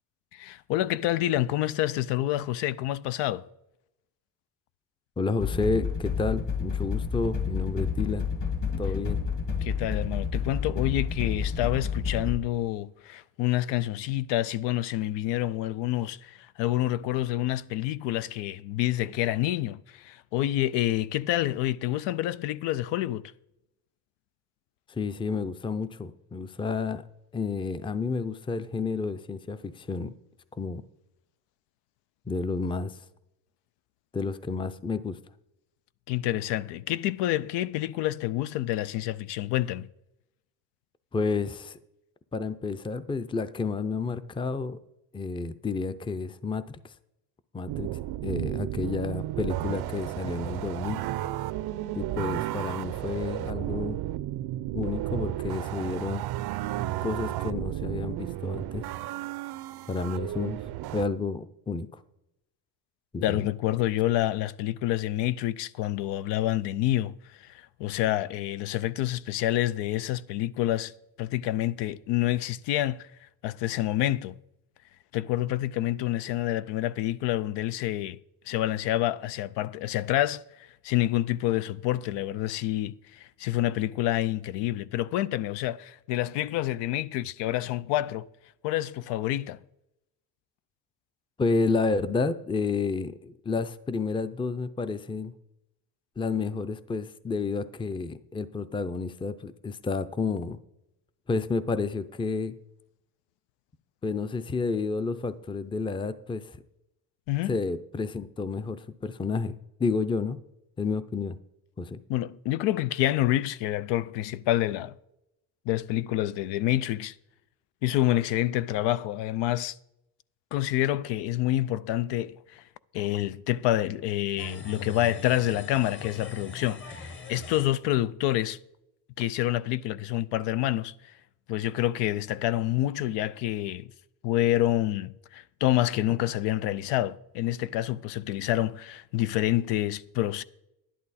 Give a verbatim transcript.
Hola, ¿qué tal, Dylan? ¿Cómo estás? Te saluda José. ¿Cómo has pasado? Hola José, ¿qué tal? Mucho gusto, mi nombre es Dylan, ¿todo bien? ¿Qué tal, hermano? Te cuento, oye, que estaba escuchando unas cancioncitas y bueno, se me vinieron algunos, algunos recuerdos de unas películas que vi desde que era niño. Oye, eh, ¿qué tal? Oye, ¿te gustan ver las películas de Hollywood? Sí, sí, me gusta mucho, me gusta, eh, a mí me gusta el género de ciencia ficción, es como de los más, de los que más me gusta. Qué interesante. ¿Qué tipo de, qué películas te gustan de la ciencia ficción? Cuéntame. Pues para empezar, pues la que más me ha marcado eh, diría que es Matrix, Matrix, eh, aquella película que salió en el dos mil. Y pues para mí fue algo único porque se vieron cosas que no se habían visto antes. Para mí eso es- fue algo único. Sí, Claro, señor. recuerdo yo la- las películas de Matrix cuando hablaban de Neo. O sea, eh, los efectos especiales de esas películas prácticamente no existían hasta ese momento. Recuerdo prácticamente una escena de la primera película donde él se, se balanceaba hacia, parte, hacia atrás sin ningún tipo de soporte. La verdad sí, sí fue una película increíble. Pero cuéntame, o sea, de las películas de The Matrix, que ahora son cuatro, ¿cuál es tu favorita? Pues la verdad, eh, las primeras dos me parecen las mejores, pues debido a que el protagonista pues, está como, pues me pareció que, pues no sé si debido a los factores de la edad, pues Ujú. se presentó mejor su personaje. Digo yo, ¿no? Es mi opinión, José. Bueno, yo creo que Keanu Reeves, que es el actor principal de la, de las películas de The Matrix, hizo un excelente trabajo. Además, considero que es muy importante el tema de eh, lo que va detrás de la cámara, que es la producción. Estos dos productores que hicieron la película, que son un par de hermanos, pues yo creo que destacaron mucho ya que fueron tomas que nunca se habían realizado. En este caso, pues se utilizaron diferentes procesos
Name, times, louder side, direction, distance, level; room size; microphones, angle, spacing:
voice 1, 0.3-3.4 9.6-23.3 36.1-39.9 63.2-70.9 71.2-73.1 73.4-74.4 75.1-78.2 78.5-88.3 88.6-89.6 107.3-107.6 112.1-114.9 115.7-117.1 117.8-119.8 120.5-122.6 122.9-128.6 129.2-130.9 131.5-133.9 134.2-140.4, left 14 dB, 90° left, 0.5 m, -28 dB
voice 2, 5.2-8.3 8.8-9.2 24.9-27.0 27.3-30.1 30.6-30.8 32.3-33.0 34.1-35.2 41.1-41.8 42.3-44.8 45.1-46.8 47.5-47.9 48.2-51.0 51.9-54.0 54.7-56.3 57.0-58.9 59.9-60.6 60.9-61.9 63.1-63.4 91.4-95.3 96.2-100.6 101.3-102.5 104.0-106.6 107.5-109.5 109.8-110.4 110.8-111.4 111.8-112.0, left 4 dB, 15° left, 0.5 m, -30 dB
sound 1, 5.4-12.3, left 5 dB, 45° left, 1.9 m, -30 dB
sound 2, 47.7-61.0, right 14 dB, 65° right, 0.6 m, -33 dB
sound 3, 124.4-127.7, left 4 dB, 30° left, 1.0 m, -42 dB
11.5 x 11.0 x 4.1 m
cardioid pair, 105°, 41 cm